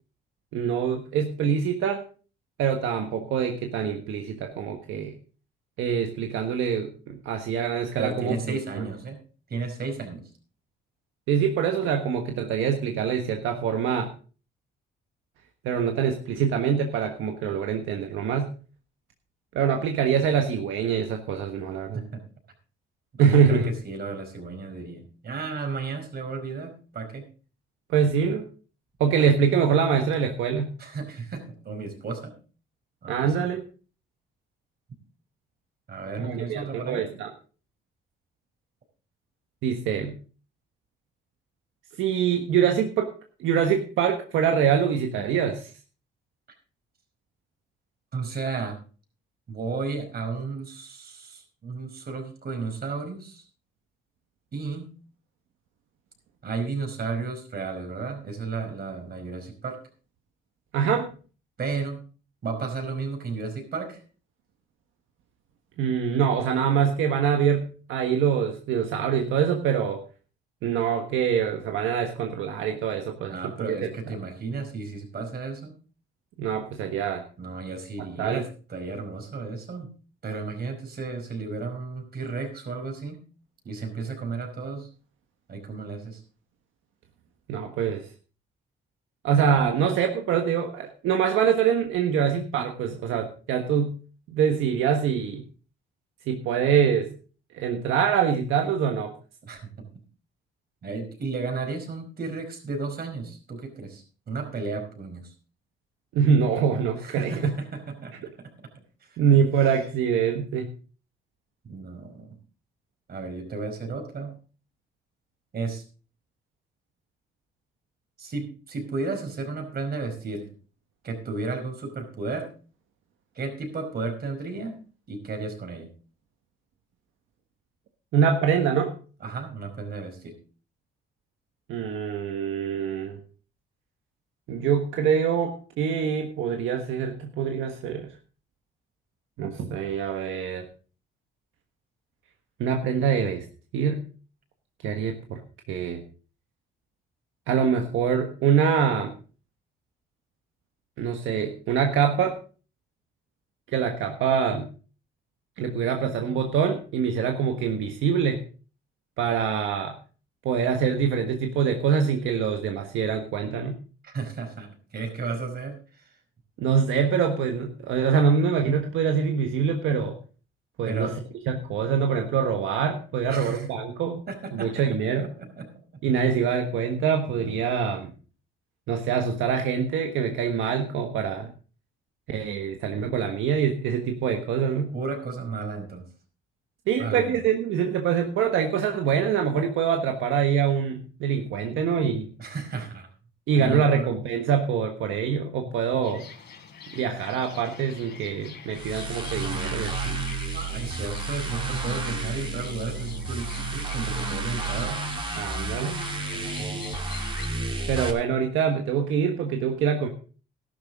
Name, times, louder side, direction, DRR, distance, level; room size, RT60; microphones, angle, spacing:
voice 1, 0.5-2.0 2.6-5.1 5.8-8.9 11.3-14.1 15.6-18.5 19.5-22.1 23.2-23.7 27.9-28.4 29.0-30.7 33.1-33.6 36.2-37.3 39.6-40.1 42.0-43.1 43.4-45.7 60.7-61.1 65.8-70.0 70.6-73.9 76.4-77.2 78.2-78.4 87.5-88.1 89.2-93.9 94.3-95.4 96.3-97.1 97.5-99.1 106.1-107.5 109.2-110.7 128.1-128.9 131.7-133.2 134.5-138.1 139.4-140.7 142.6-143.4 143.7-144.0 144.8-145.4 145.7-146.0 147.5-149.1 151.0-152.4 153.7-154.7 155.6-158.4 159.2-160.0 160.4-163.8 166.6-170.1 170.8-171.1 171.5-174.2 174.5-175.3 176.0-178.1 178.9-181.5 182.3-184.9 186.9-192.3 193.5-196.2 196.9-200.2 205.3-206.0 207.9-210.1, right 7 dB, 85° right, 4 dB, 1.4 m, -24 dB
voice 2, 8.0-9.2 9.5-10.2 21.9-22.2 23.2-23.6 23.8-27.3 30.8-32.4 33.0-33.3 35.9-37.1 48.1-48.8 49.5-53.4 54.5-54.9 56.4-59.8 61.6-62.0 62.4-64.0 73.3-75.7 77.4-79.9 80.2-83.2 83.6-84.9 85.5-86.2 99.5-99.9 100.8-105.2 107.0-108.5 109.1-109.2 111.6-112.4 113.1-114.4 115.5-115.8 118.2-120.5 121.0-122.5 123.3-124.7 125.1-125.9 129.2-130.4 164.0-165.8 170.8-171.1 173.3-173.6 174.3-174.8 175.2-175.7 177.4-177.5 184.9-186.1 187.0-187.4 192.4-193.1 193.5-194.1 200.5-205.0 206.3-206.8, right 4 dB, 50° right, 5 dB, 4.9 m, -33 dB
sound 1, 196.0-207.5, left 7 dB, 60° left, 3.5 m, -44 dB
sound 2, 198.7-208.1, right 3 dB, 25° right, 2.7 m, -31 dB
14.0 x 12.0 x 3.7 m, 0.37 s
cardioid pair, 90°, 20 cm